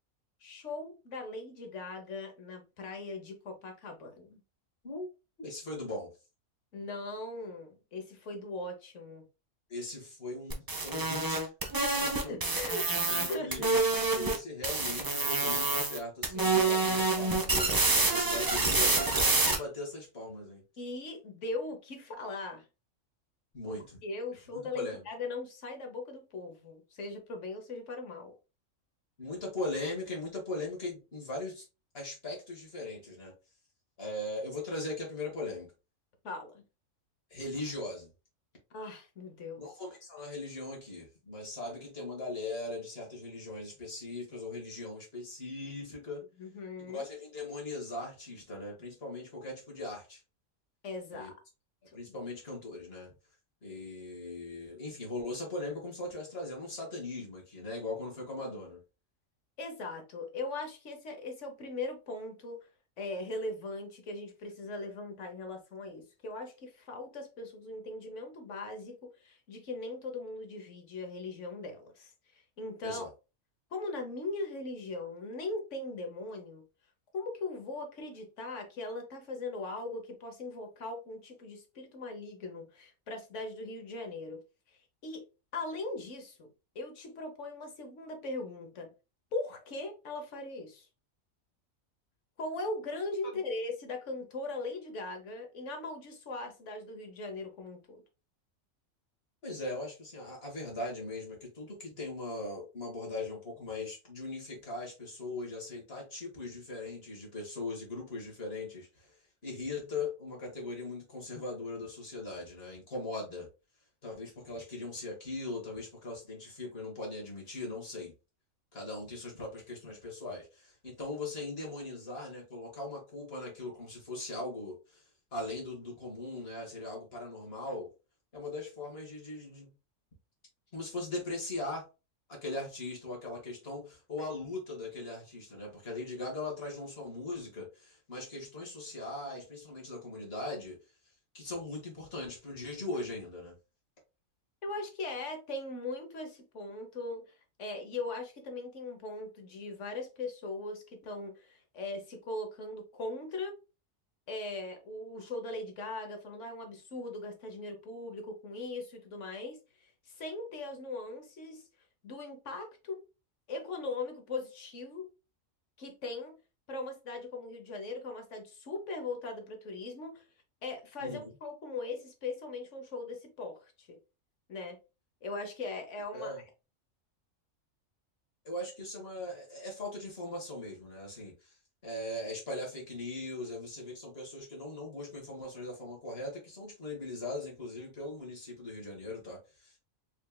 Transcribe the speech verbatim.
Show da Lady Gaga na praia de Copacabana. Esse foi do bom. Não, esse foi do ótimo. Esse foi um... Esse realmente foi certo. Assim, bater essas palmas, hein? E deu o que falar. Muito. Porque o show da Lady Gaga não sai da boca do povo, seja para o bem ou seja para o mal. Muita polêmica, e muita polêmica em vários aspectos diferentes, né? É, eu vou trazer aqui a primeira polêmica. Fala. Religiosa. Ah, meu Deus. Não vou mencionar a religião aqui, mas sabe que tem uma galera de certas religiões específicas ou religião específica uhum. que gosta de endemonizar artista, né? Principalmente qualquer tipo de arte. Exato. E, principalmente cantores, né? E, enfim, rolou essa polêmica como se ela estivesse trazendo um satanismo aqui, né? Igual quando foi com a Madonna. Exato. Eu acho que esse é, esse é o primeiro ponto é, relevante que a gente precisa levantar em relação a isso. Que eu acho que falta às pessoas um entendimento básico de que nem todo mundo divide a religião delas. Então, Exato. Como na minha religião nem tem demônio, como que eu vou acreditar que ela está fazendo algo que possa invocar algum tipo de espírito maligno para a cidade do Rio de Janeiro? E, além disso, eu te proponho uma segunda pergunta. Por que ela faria isso? Qual é o grande interesse da cantora Lady Gaga em amaldiçoar a cidade do Rio de Janeiro como um todo? Pois é, eu acho que assim, a, a verdade mesmo é que tudo que tem uma, uma abordagem um pouco mais de unificar as pessoas, de aceitar tipos diferentes de pessoas e grupos diferentes, irrita uma categoria muito conservadora da sociedade, né? Incomoda. Talvez porque elas queriam ser aquilo, talvez porque elas se identificam e não podem admitir, não sei. Cada um tem suas próprias questões pessoais. Então você endemonizar, né, colocar uma culpa naquilo como se fosse algo além do, do comum, né, seria algo paranormal, é uma das formas de, de, de... como se fosse depreciar aquele artista ou aquela questão, ou a luta daquele artista, né? Porque a Lady Gaga, ela traz não só música, mas questões sociais, principalmente da comunidade, que são muito importantes para os dias de hoje ainda, né? Eu acho que é, tem muito esse ponto... É, e eu acho que também tem um ponto de várias pessoas que estão é, se colocando contra é, o show da Lady Gaga, falando, ah, é um absurdo gastar dinheiro público com isso e tudo mais, sem ter as nuances do impacto econômico positivo que tem para uma cidade como o Rio de Janeiro, que é uma cidade super voltada para turismo, é, fazer um show como esse, especialmente um show desse porte, né? Eu acho que é, é uma... É. Eu acho que isso é uma é falta de informação mesmo, né? Assim, é, é espalhar fake news, é você ver que são pessoas que não, não buscam informações da forma correta, que são disponibilizadas, inclusive, pelo município do Rio de Janeiro, tá?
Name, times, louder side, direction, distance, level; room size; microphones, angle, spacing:
voice 1, 0.4-4.4 6.7-9.3 12.2-13.7 20.8-22.7 23.7-28.4 36.2-36.6 38.7-39.7 46.4-47.0 50.8-51.3 51.9-52.0 59.6-62.6 63.0-73.1 73.7-76.6 77.1-84.4 84.7-85.2 85.5-86.5 86.7-88.9 89.3-90.9 92.4-98.0 144.6-153.5 154.3-161.7 162.0-163.0 163.5-165.1 165.8-166.4 166.7-170.3 170.6-174.0 174.5-174.8 175.2-176.4, left 2 dB, 65° left, 1.2 m, -40 dB
voice 2, 5.4-6.1 9.7-11.5 11.9-12.3 13.1-13.8 14.1-20.6 23.5-24.0 24.5-25.0 29.2-31.6 31.9-33.3 34.0-35.7 37.3-38.1 39.6-46.2 46.8-50.2 51.1-51.3 51.9-53.1 53.6-58.8 72.8-73.1 99.4-113.5 114.0-118.1 118.7-127.9 128.3-129.7 130.7-131.8 132.3-140.8 141.3-143.5 171.0-171.3 176.1-176.4 178.4-181.6 181.8-189.8, left 2 dB, 50° left, 1.9 m, -40 dB
sound 1, 10.5-14.4 14.6-19.6, right 3 dB, 25° right, 0.5 m, -27 dB
4.6 x 3.2 x 2.2 m
omnidirectional pair, 1.4 m